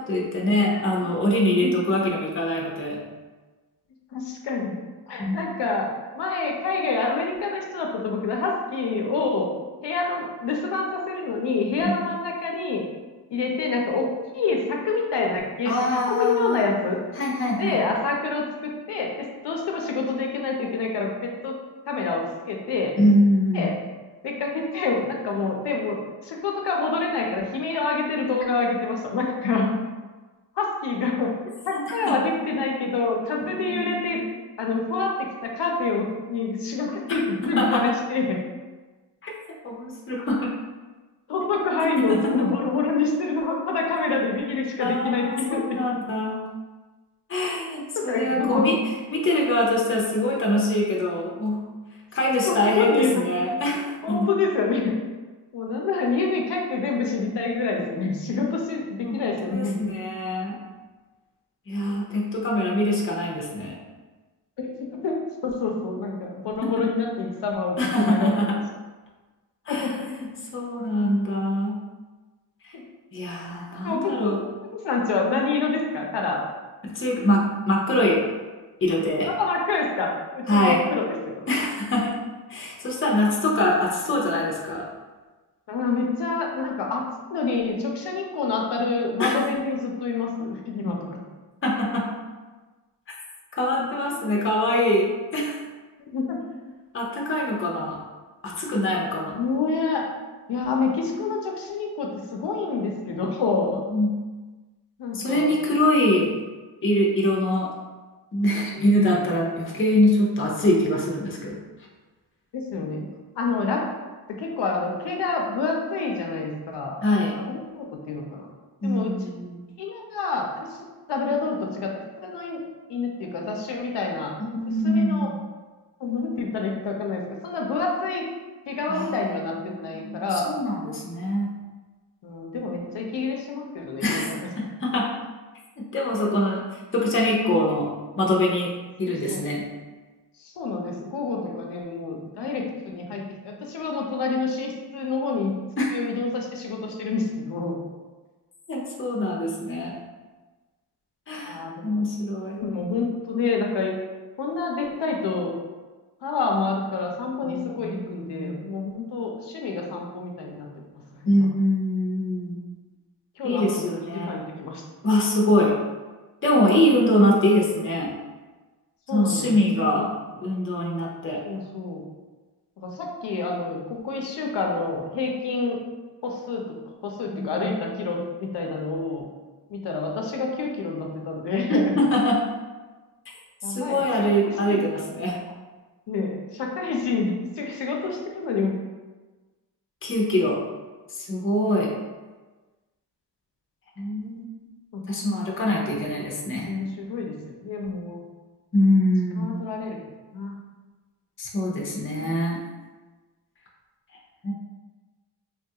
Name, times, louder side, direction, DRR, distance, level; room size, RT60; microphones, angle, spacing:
voice 1, 0.0-3.0 5.2-5.4 11.8-12.0 15.6-16.7 17.2-17.9 23.0-23.7 29.5-29.6 31.7-32.1 33.4-34.0 37.6-37.9 39.2-39.3 39.6-40.5 41.8-42.3 44.8-46.4 47.3-48.8 49.1-51.6 52.1-54.3 59.0-59.2 59.5-60.6 61.7-63.8 66.6-66.8 67.8-68.6 69.7-71.8 72.6-72.8 73.1-74.5 76.9-78.2 78.8-79.3 80.5-80.8 81.5-82.1 82.5-84.8 89.2-89.3 91.6-92.1 93.5-95.6 96.9-98.0 98.4-99.3 103.9-104.1 105.1-106.3 106.8-107.7 108.3-111.6 117.0-117.3 118.8-119.6 124.4-125.4 128.9-129.3 129.7-131.5 134.0-134.3 134.6-135.1 135.8-137.9 138.2-138.7 139.0-139.6 145.8-145.9 148.7-150.0 151.3-152.6 157.4-158.7 161.3-162.6 163.4-164.5 165.0-165.8 166.4-168.1 169.1-170.0 170.4-171.4 177.3-177.7 178.1-178.3 181.7-182.4 183.6-185.4 190.0-190.6 191.1-191.9 194.0-194.5 195.1-196.7 198.7-199.5 201.4-202.6 204.4-204.5, left 1 dB, 30° left, -3 dB, 0.5 m, -24 dB
voice 2, 4.1-4.7 5.1-5.9 6.1-9.5 9.8-12.9 13.3-14.1 14.3-17.0 17.5-21.5 21.9-22.9 23.5-23.7 24.2-26.0 26.2-29.7 30.6-31.3 31.7-34.2 34.6-38.4 41.3-45.8 48.0-48.8 52.4-53.2 54.0-54.9 55.5-59.8 64.6-65.2 65.4-68.4 69.7-70.0 72.7-72.8 73.8-74.3 74.8-76.4 79.2-81.4 85.7-91.2 93.8-94.4 96.1-96.4 99.3-100.1 100.5-103.8 105.0-105.5 108.8-108.9 112.5-113.1 113.4-113.8 114.3-117.0 117.3-118.5 118.8-119.2 119.8-120.7 121.1-122.6 122.9-124.3 124.8-125.3 126.0-128.2 128.7-130.5 132.2-134.7 139.0-139.5 140.4-145.5 145.9-147.8 151.5-152.0 152.6-153.9 154.4-155.5 156.2-160.8 163.4-164.8 166.7-166.8 169.1-169.5 169.8-170.1 171.4-172.0 172.8-175.8 176.2-176.8 177.0-179.2 179.7-181.9 183.6-184.3 184.7-184.8 186.1-188.7 194.9-195.0 196.7-197.4 197.6-198.2 199.3-200.0 200.3-200.6, left 4 dB, 90° left, 1 dB, 0.6 m, -27 dB
3.5 x 2.3 x 2.7 m, 1.3 s
wide cardioid pair, 175°, 40 cm